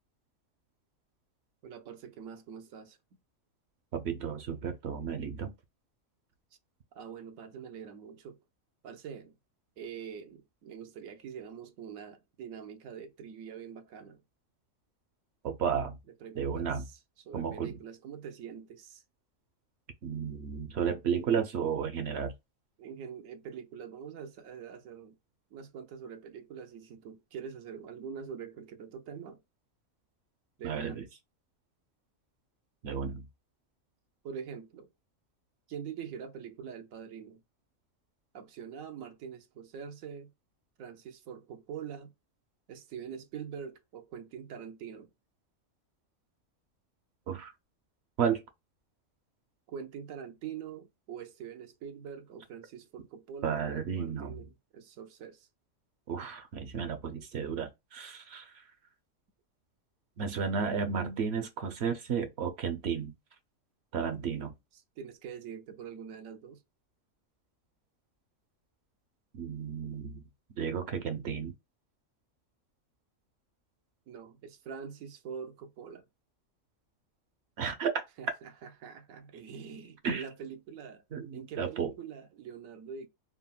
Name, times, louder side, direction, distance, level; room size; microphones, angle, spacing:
voice 1, 1.6-3.0 6.9-8.4 8.8-9.4 9.8-14.2 16.2-17.0 17.2-19.0 22.8-25.1 25.5-29.4 30.6-31.0 34.2-34.9 35.7-37.4 38.3-40.3 40.8-42.1 42.7-45.1 49.7-55.5 64.7-66.6 74.1-76.1 78.2-81.0 81.3-83.1, right 7 dB, 90° right, 1.1 m, -44 dB
voice 2, 3.9-5.5 15.4-16.0 16.4-16.9 17.3-17.7 20.0-22.3 30.6-31.0 32.8-33.2 47.3-47.5 48.2-48.4 53.4-54.4 56.1-58.7 60.2-63.1 63.9-64.5 69.3-70.2 70.6-71.5 77.6-78.0 80.0-80.2 81.1-81.9, right 7 dB, 65° right, 0.7 m, -33 dB
3.5 x 2.0 x 2.2 m
omnidirectional pair, 1.4 m